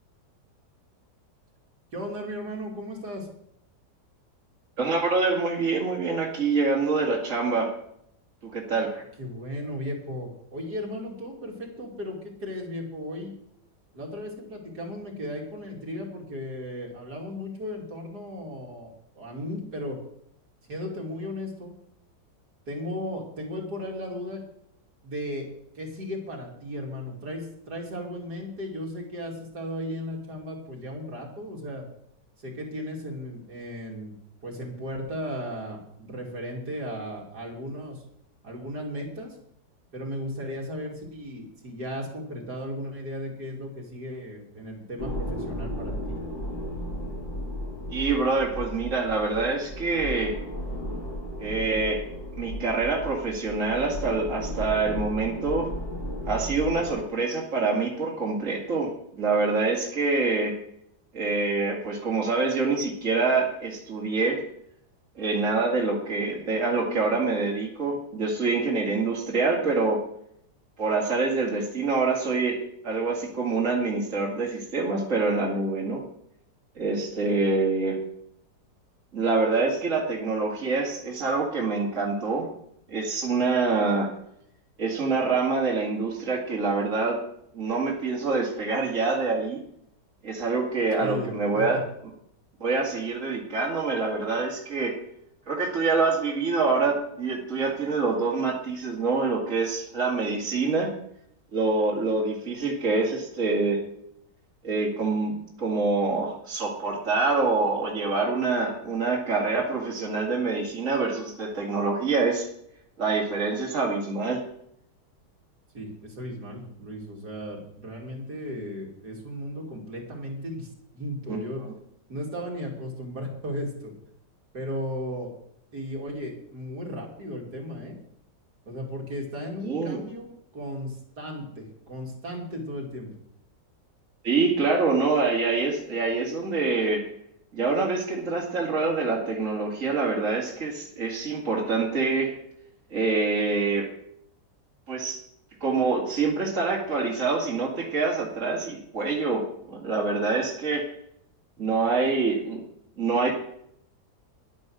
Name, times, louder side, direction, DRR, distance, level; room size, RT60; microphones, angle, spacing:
voice 1, 1.9-3.3 8.7-13.3 13.9-20.0 20.7-21.7 22.7-24.4 25.0-25.4 25.7-31.8 32.4-34.2 34.4-38.0 38.4-39.4 39.9-46.2 91.0-91.3 91.5-91.6 115.7-121.6 122.1-123.9 124.5-125.3 125.7-127.9 128.7-130.3 130.5-133.1, equal, 65° right, -1 dB, 3.2 m, -35 dB
voice 2, 4.8-7.7 8.4-8.9 47.9-50.3 51.4-52.0 52.4-55.7 56.3-60.5 61.1-64.4 65.2-70.0 70.8-72.6 72.8-76.0 76.8-78.0 79.1-82.5 82.9-84.1 84.8-87.2 87.5-89.6 90.2-91.8 92.6-95.0 95.5-100.9 101.5-103.8 104.6-112.5 113.0-114.4 121.3-121.4 121.6-121.7 129.6-130.0 134.2-137.0 137.5-142.3 142.9-143.9 144.9-145.2 145.6-150.9 151.6-152.6 153.0-153.3, right 3 dB, 45° right, -2 dB, 2.7 m, -26 dB
sound 1, 45.0-56.9, equal, 60° left, 5.4 m, -35 dB
11.0 x 10.5 x 6.2 m, 0.73 s
omnidirectional pair, 1.9 m